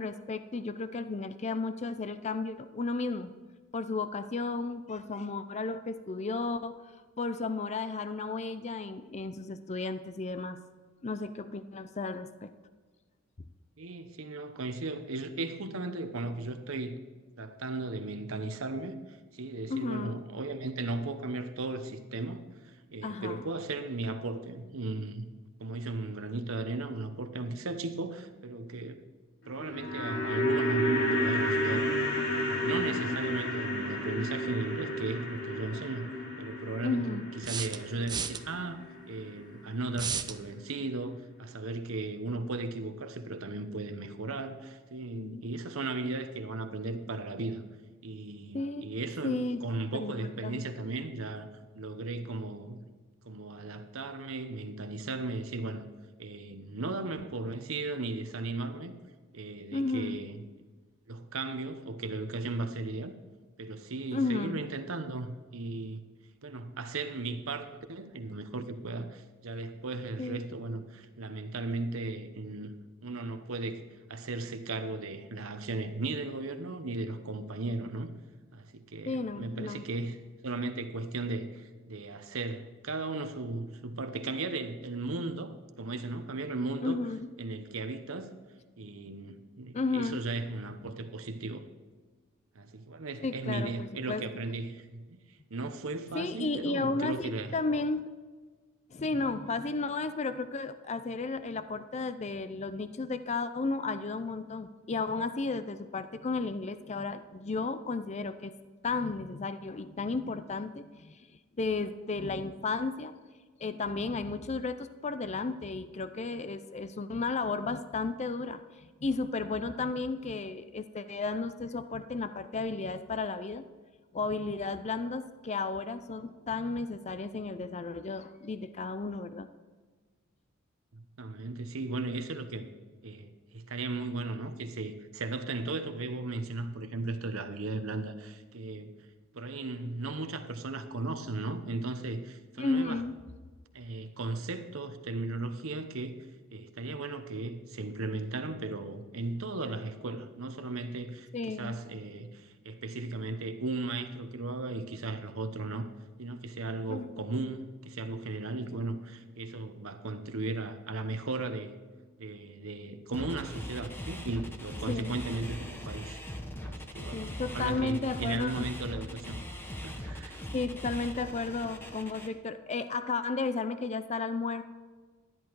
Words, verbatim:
respecto, y yo creo que al final queda mucho de ser el cambio uno mismo, por su vocación, por su amor a lo que estudió, por su amor a dejar una huella en, en sus estudiantes y demás. No sé qué opina usted al respecto. Sí, sí, no, coincido. Es, es justamente con lo que yo estoy tratando de mentalizarme, ¿sí? De decir, uh-huh. bueno, obviamente no puedo cambiar todo el sistema, eh, pero puedo hacer mi aporte, un, como dice, un granito de arena, un aporte, aunque sea chico, pero que probablemente a, a algunos alumnos les vaya a gustar, no necesariamente el aprendizaje en inglés, que es lo que yo enseño, pero probablemente uh-huh. quizás le ayude a decir, ah, eh, a no darse por vencido, a saber que uno puede equivocarse, pero también puede mejorar, ¿sí? Y esas son habilidades que van a aprender para la vida. Y, sí, y eso, sí, con un poco de experiencia también, ya logré como, como adaptarme, mentalizarme, decir, bueno, eh, no darme por vencido ni desanimarme eh, de uh-huh. que los cambios o que la educación va a ser ideal, pero sí uh-huh. seguirlo intentando y, bueno, hacer mi parte en lo mejor que pueda. Ya después el sí. resto, bueno, lamentablemente uno no puede hacerse cargo de las acciones ni del gobierno ni de los compañeros, ¿no? Así que sí, no, me parece no. que es solamente cuestión de, de hacer cada uno su, su parte, cambiar el, el mundo, como dicen, ¿no? Cambiar el mundo uh-huh. en el que habitas, y uh-huh. eso ya es un aporte positivo. Así que bueno, es, sí, es claro, mi idea, es lo que aprendí. No fue fácil. Sí, y, y aún así que también... Sí, no, fácil no es, pero creo que hacer el, el aporte desde los nichos de cada uno ayuda un montón. Y aún así, desde su parte con el inglés, que ahora yo considero que es tan necesario y tan importante desde la infancia, eh, también hay muchos retos por delante y creo que es, es una labor bastante dura. Y súper bueno también que esté dando usted su aporte en la parte de habilidades para la vida, o habilidades blandas que ahora son tan necesarias en el desarrollo de cada uno, ¿verdad? Exactamente, sí, bueno, eso es lo que eh, estaría muy bueno, ¿no? Que se, se adopten todo esto que vos mencionás, por ejemplo, esto de las habilidades blandas, que por ahí no muchas personas conocen, ¿no? Entonces, son uh-huh. nuevos eh, conceptos, terminología que eh, estaría bueno que se implementaran, pero en todas las escuelas, no solamente sí. quizás... Eh, específicamente un maestro que lo haga y quizás los otros no, sino que sea algo común, que sea algo general, y que bueno, eso va a contribuir a, a la mejora de, de, de como una sociedad, ¿sí? Y sí. consecuentemente un país. Sí, totalmente de acuerdo. En el momento de la educación. Sí, totalmente de acuerdo con vos, Víctor. Eh, acaban de avisarme que ya está el almuerzo.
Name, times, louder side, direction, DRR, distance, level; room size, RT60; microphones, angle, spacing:
voice 1, 0.0-3.3 3.7-6.8 7.2-10.6 11.0-12.5 19.7-20.2 23.0-23.5 36.8-37.3 45.1-45.4 48.5-48.9 49.2-49.6 49.9-50.6 59.7-60.2 64.1-64.6 70.2-70.4 79.1-79.8 86.8-87.3 89.7-90.2 93.2-94.3 96.1-98.1 98.9-108.5 108.8-111.2 111.6-113.1 113.6-123.6 124.1-129.5 142.6-143.1 151.3-151.8 156.9-157.2 164.9-165.1 167.1-168.7 170.5-174.6, left 3 dB, 35° left, 12 dB, 0.5 m, -33 dB
voice 2, 13.8-17.0 17.4-19.0 19.3-25.2 25.6-29.0 29.5-31.9 32.3-36.1 36.4-47.6 48.0-51.5 51.7-52.8 53.2-55.9 56.2-59.0 59.3-60.4 61.1-63.1 63.6-66.0 66.4-72.7 73.0-78.1 78.5-80.2 80.4-87.0 87.4-88.3 88.8-91.7 92.5-95.2 95.5-97.5 130.9-132.7 133.0-138.9 139.3-143.0 143.7-146.1 146.5-155.9 156.2-161.8 162.2-166.2 166.6-169.4 169.8-170.4, right 3 dB, 90° right, 9 dB, 1.0 m, -36 dB
sound 1, 29.4-39.7 40.0-40.1, equal, 60° left, 2.9 m, -32 dB
sound 2, 35.4-35.5 37.4-38.4 39.9-40.4, right 6 dB, 20° right, 0.5 m, -33 dB
sound 3, 163.1-172.3, equal, 10° left, 1.0 m, -41 dB
12.5 x 10.5 x 4.7 m, 1.4 s
head